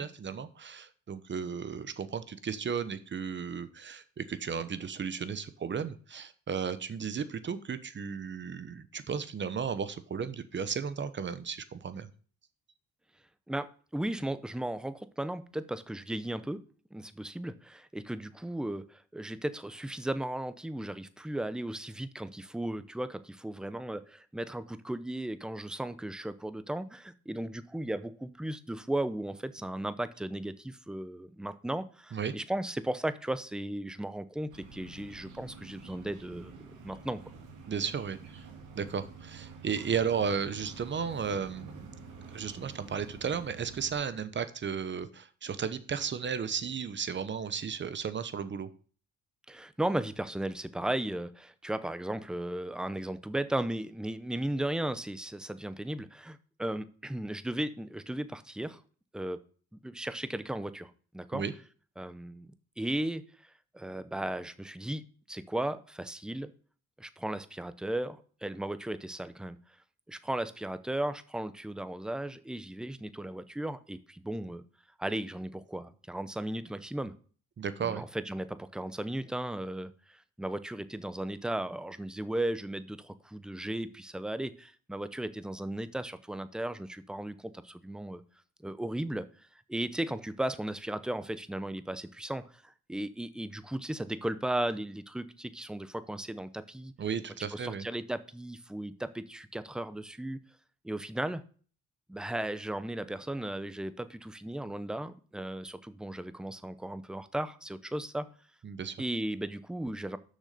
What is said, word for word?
finalement. Donc heu, je comprends que tu te questionnes et que et que tu as envie de solutionner ce problème. Heu, tu me disais plutôt que tu tu penses finalement avoir ce problème depuis assez longtemps quand même, si je comprends bien? Ben, oui, je m'en je m'en rends compte maintenant, peut-être parce que je vieillis un peu, c'est possible et que du coup, heu, j'ai peut-être suffisamment ralenti où j'arrive plus à aller aussi vite quand il faut, heu, tu vois, quand il faut vraiment, heu, mettre un coup de collier et quand je sens que je suis à court de temps et donc du coup, il y a beaucoup plus de fois où en fait ça a un impact négatif, heu, maintenant Oui. et je pense c'est pour ça que, tu vois, c'est je m'en rends compte et que j'ai je pense que j'ai besoin d'aide, heu, maintenant, quoi. Bien sûr, oui. D'accord. Et et alors, heu, justement, hem, justement, je t'en parlais tout à l'heure, mais est-ce que ça a un impact, heu, sur ta vie personnelle aussi ou c'est vraiment aussi se seulement sur le boulot? Non, ma vie personnelle, c'est pareil, heu, tu vois, par exemple, heu, un exemple tout bête, hein, mais mais mais mine de rien, c'est ça ça devient pénible. Hem, je devais je devais partir, heu, chercher quelqu'un en voiture, d'accord? Oui, Hem et heu, bah, je me suis dit: «Tu sais quoi? Facile, je prends l'aspirateur». Elle ma voiture était sale quand même. Je prends l'aspirateur, je prends le tuyau d'arrosage et j'y vais, je nettoie la voiture et puis bon, heu, allez, j'en ai pour quoi? quarante-cinq minutes maximum. Heu, d'accord, oui. en fait, j'en ai pas pour quarante-cinq minutes, hein, heu, ma voiture était dans un état alors je me disais: «Ouais, je vais mettre deux trois coups de G et puis ça va aller». Ma voiture était dans un état, surtout à l'intérieur, je me suis pas rendu compte, absolument, heu heu, horrible et tu sais, quand tu passes, mon aspirateur, en fait, finalement, il est pas assez puissant et et et du coup, tu sais, ça décolle pas les les trucs, tu sais, qui sont des fois coincés dans le tapis. Oui, tout Donc il à faut fait, oui. sortir les tapis, il faut y taper dessus quatre heures dessus et au final, bah, j'ai emmené la personne, heu, j'avais pas pu tout finir, loin de là, heu, surtout que bon, j'avais commencé encore un peu en retard, c'est autre chose ça Bien sûr. et bah, du coup, j'avais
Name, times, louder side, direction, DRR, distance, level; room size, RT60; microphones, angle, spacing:
voice 1, 0.0-12.1 32.1-32.3 37.7-38.2 38.8-42.0 42.3-48.7 61.3-61.5 77.6-78.0 97.0-97.8 108.6-109.0, right 6 dB, 40° right, 13 dB, 0.9 m, -34 dB
voice 2, 13.5-16.6 16.9-37.2 49.5-58.8 59.1-59.4 59.8-61.4 62.0-66.5 67.0-69.6 70.1-74.6 75.0-77.1 77.8-88.2 88.6-96.9 97.5-100.4 100.8-101.4 102.1-108.3 109.0-110.2, right 1 dB, ahead, 13 dB, 0.6 m, -36 dB
sound 1, 34.5-43.9, right 5 dB, 85° right, 2.1 m, -48 dB
6.4 x 6.2 x 6.7 m, 0.42 s
cardioid pair, 90°, 30 cm